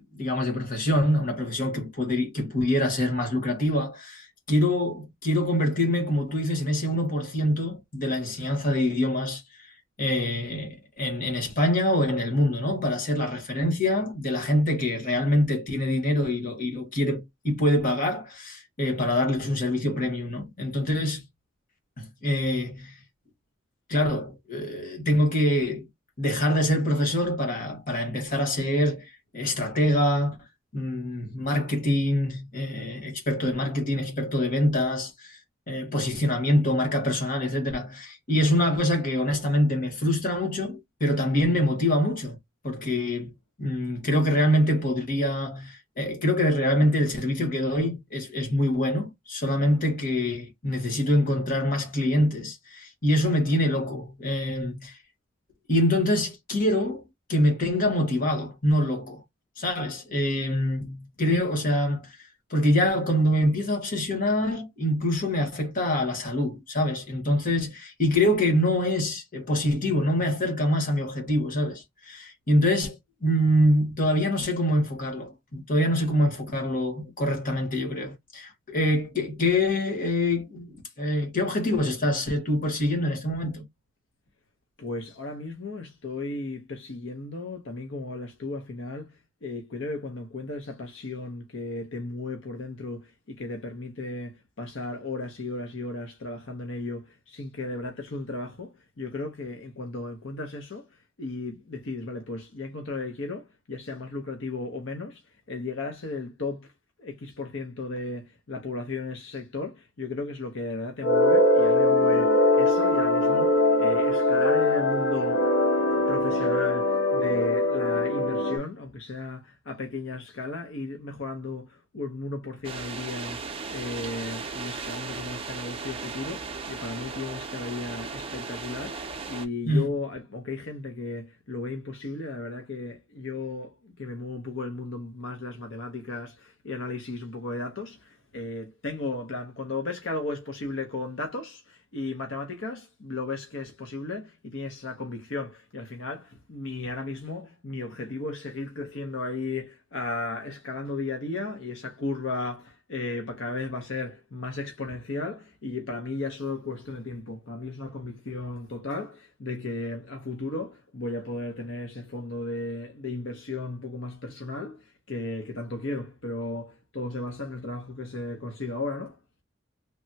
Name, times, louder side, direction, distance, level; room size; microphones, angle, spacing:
voice 1, 0.1-9.4 10.0-21.2 22.0-22.9 23.9-25.9 26.2-30.4 30.7-35.4 35.7-42.4 42.6-43.3 43.6-54.9 55.7-59.2 59.6-62.1 62.5-83.6 129.7-129.9, left 1 dB, 45° left, 1.2 m, -25 dB
voice 2, 84.8-106.7 107.0-115.5 116.1-169.2, left 2 dB, 70° left, 0.7 m, -35 dB
sound 1, 111.0-118.6, left 1 dB, 90° left, 1.0 m, -22 dB
sound 2, 122.6-129.5, right 4 dB, 30° right, 0.5 m, -36 dB
3.4 x 2.0 x 2.7 m
head